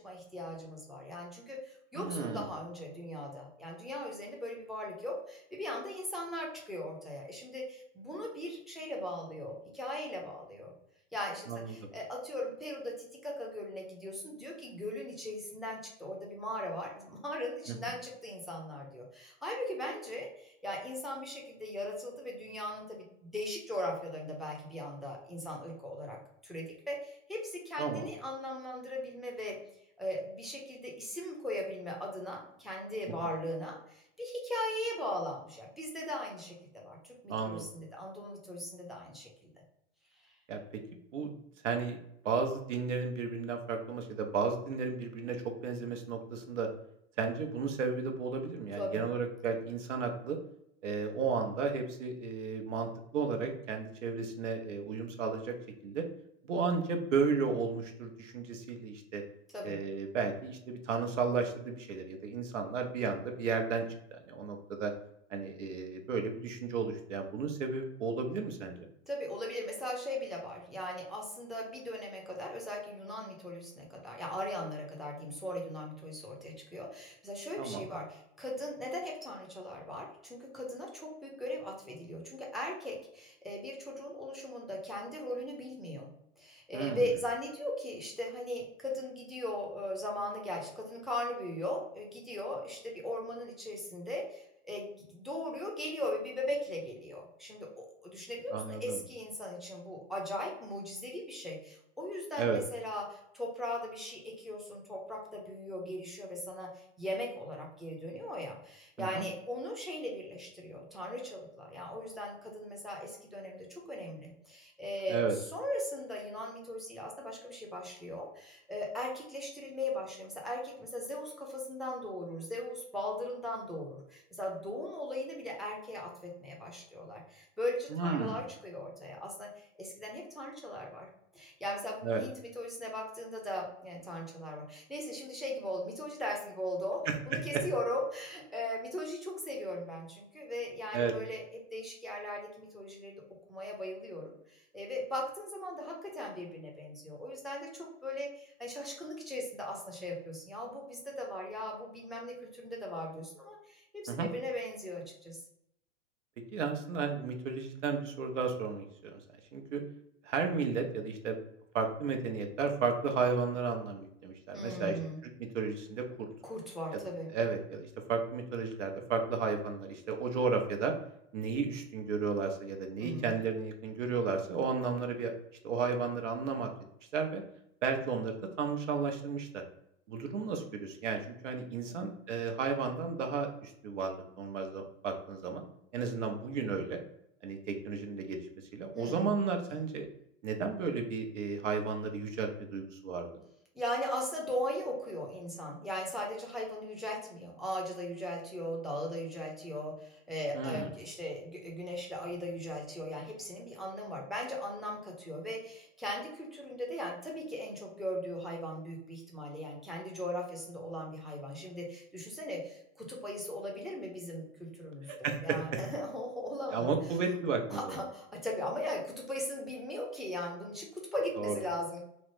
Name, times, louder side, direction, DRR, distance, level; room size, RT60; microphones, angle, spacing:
voice 1, 0.0-10.7 11.1-26.2 26.4-29.6 30.0-39.3 48.8-49.1 49.5-49.6 59.5-59.8 69.1-86.1 86.4-137.0 137.3-141.4 141.7-143.2 143.5-155.4 164.5-165.2 166.4-167.3 173.0-173.3 181.9-182.2 188.9-189.3 193.7-216.9 217.7-222.0, left 1 dB, ahead, -2 dB, 0.6 m, -39 dB
voice 2, 1.9-2.5 11.5-11.8 17.7-17.8 27.8-28.1 37.3-37.6 40.5-40.6 41.1-41.3 41.6-42.0 42.2-46.7 47.2-50.4 50.8-55.6 55.8-56.0 56.4-59.2 59.6-63.8 64.1-64.9 65.3-68.9 77.6-77.8 86.7-87.0 98.5-99.0 102.4-102.6 109.0-109.2 115.1-115.4 127.9-128.4 132.0-132.2 137.1-137.2 137.5-137.6 140.9-141.1 154.1-154.3 156.5-159.2 159.5-159.8 160.2-161.4 161.7-166.3 167.3-170.9 171.3-175.3 175.6-176.7 177.1-177.4 177.8-179.6 180.1-185.6 185.9-187.0 187.4-188.4 188.7-190.1 190.4-193.3 200.5-200.9 215.1-215.8 216.7-218.0 221.4-221.5, right 5 dB, 75° right, 4 dB, 0.7 m, -33 dB
3.1 x 2.0 x 3.0 m, 0.76 s
hypercardioid pair, 110°, 37 cm